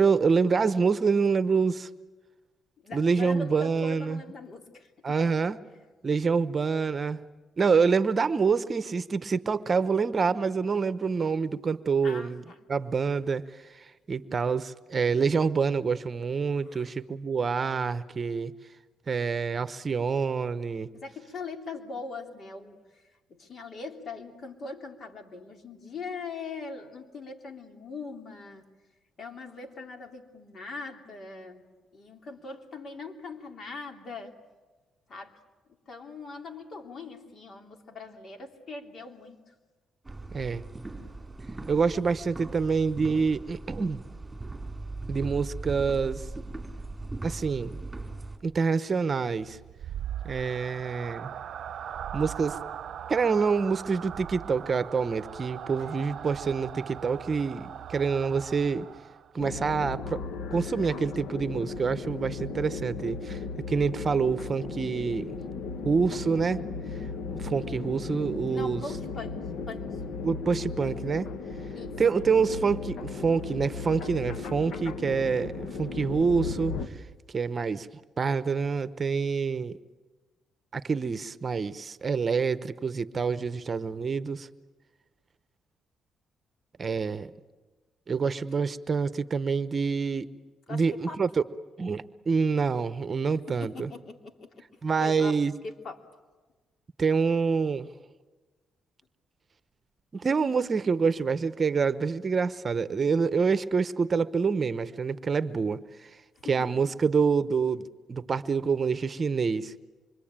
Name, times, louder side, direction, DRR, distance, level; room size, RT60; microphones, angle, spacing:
voice 1, 0.0-1.9 2.9-4.2 5.0-5.6 6.0-7.2 7.6-12.4 12.7-18.5 19.1-20.9 40.3-40.6 41.7-44.0 45.1-46.3 47.2-47.8 48.4-49.6 50.2-51.3 52.1-52.6 53.1-58.9 59.3-60.2 60.5-63.4 63.7-65.3 65.8-66.6 67.4-68.8 70.2-71.3 72.0-76.8 77.3-77.9 78.2-79.8 80.7-84.5 86.8-87.3 88.1-90.3 90.7-91.4 91.8-93.9 94.8-95.5 97.0-97.9 100.1-106.1 106.5-109.7, right 5 dB, 40° right, 13 dB, 0.9 m, -26 dB
voice 2, 2.8-5.3 12.0-12.6 13.0-13.1 16.6-16.9 20.9-23.0 23.3-28.6 29.2-31.7 31.9-34.3 35.1-35.4 35.9-39.5 55.8-56.1 68.5-69.4 69.7-70.0 71.7-71.9 90.7-91.2 93.5-94.7 95.0-96.0 106.4-106.7, left 3 dB, 50° left, 3 dB, 3.2 m, -41 dB
sound 1, 40.0-48.4, right 2 dB, 15° right, 4.6 m, -39 dB
sound 2, 49.3-59.3, right 9 dB, 65° right, 0.8 m, -40 dB
sound 3, 59.4-76.9, left 4 dB, 75° left, 1.5 m, -36 dB
26.0 x 24.0 x 8.9 m, 1.3 s
cardioid pair, 90°, 0 cm